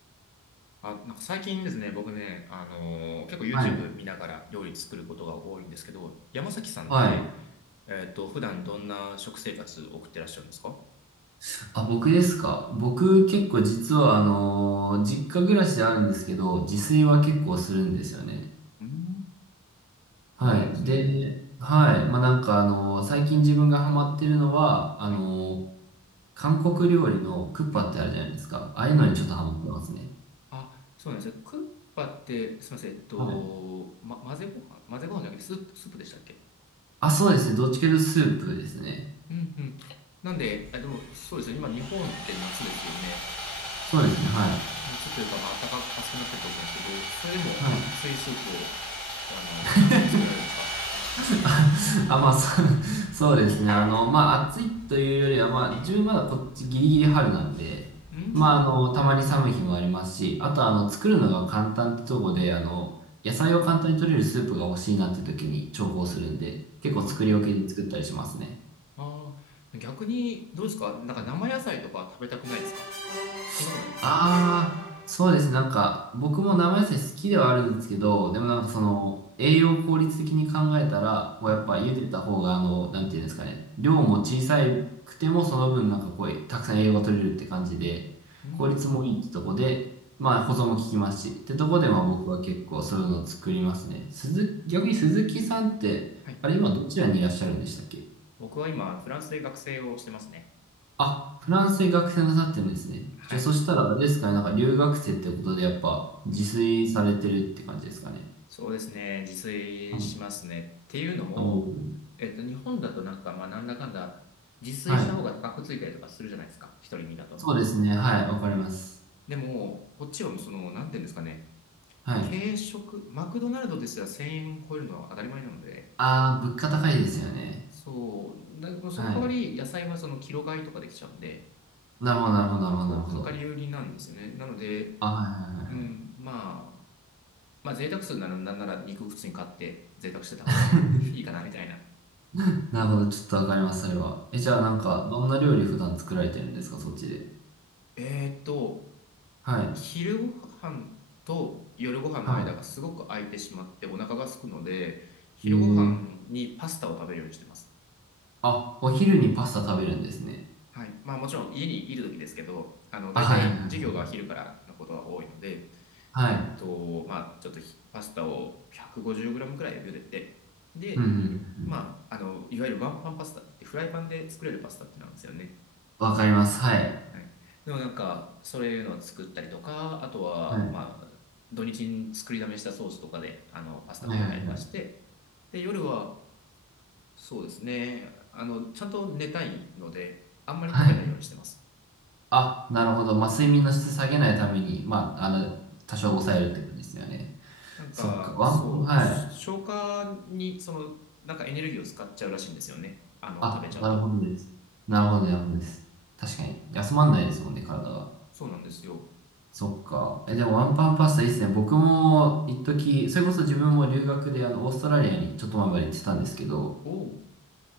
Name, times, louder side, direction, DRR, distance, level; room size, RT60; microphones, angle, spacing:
voice 1, 0.8-7.3 7.9-10.8 18.8-19.3 20.4-21.1 25.1-25.3 27.7-27.9 29.0-29.3 30.5-31.7 32.0-36.4 39.3-40.0 40.2-43.2 44.9-48.8 49.3-49.8 50.2-50.8 54.1-54.2 58.1-58.6 63.3-63.6 67.0-67.4 69.0-72.9 73.6-74.0 78.4-78.7 81.5-81.8 88.4-88.8 91.7-92.1 96.3-96.4 98.4-100.5 103.2-103.5 106.3-106.6 108.5-111.7 112.2-114.2 114.6-117.5 118.5-118.7 119.3-121.4 122.2-125.9 127.7-131.4 132.9-135.0 135.6-136.8 137.6-140.7 141.1-141.8 144.5-144.8 148.0-148.8 149.7-151.0 151.3-155.1 155.4-157.6 160.7-165.6 165.9-170.3 170.7-171.1 171.6-175.5 177.1-181.2 181.5-184.9 185.5-186.2 187.2-190.2 190.5-191.5 196.1-196.3 197.8-204.0 204.9-205.1 208.4-209.1 216.8-217.3, left 6 dB, 75° left, 10 dB, 0.3 m, -35 dB
voice 2, 11.4-18.4 20.4-21.3 21.6-25.6 26.4-30.1 33.2-33.4 37.0-39.1 43.9-44.6 47.6-47.8 49.6-50.2 51.2-57.8 58.3-62.9 63.2-66.6 66.8-68.5 73.5-73.7 74.0-74.7 75.1-79.1 79.4-84.8 85.2-88.1 88.6-89.8 90.2-96.0 96.4-98.0 101.0-101.1 101.5-106.0 106.2-108.2 109.9-110.1 111.4-111.9 114.9-115.1 117.4-118.8 122.1-122.3 126.0-127.6 129.0-129.2 132.0-133.3 135.0-135.8 140.5-141.0 142.3-147.2 149.4-149.8 152.3-152.5 155.4-155.9 158.4-160.4 163.2-163.7 166.1-166.4 171.0-171.3 171.6-171.7 176.0-176.9 180.5-180.7 184.0-184.6 190.7-191.0 192.3-195.5 195.9-197.3 197.6-198.1 198.3-199.2 203.4-203.5 203.8-204.3 204.9-205.7 206.2-208.0 209.5-216.7, right 3 dB, 85° right, 4 dB, 0.6 m, -24 dB
Sawing, 40.3-59.7, equal, 5° left, 0.5 m, -37 dB
sound 1, 72.4-75.4, equal, 60° right, 1.4 m, -36 dB
3.3 x 2.6 x 2.8 m, 0.75 s
head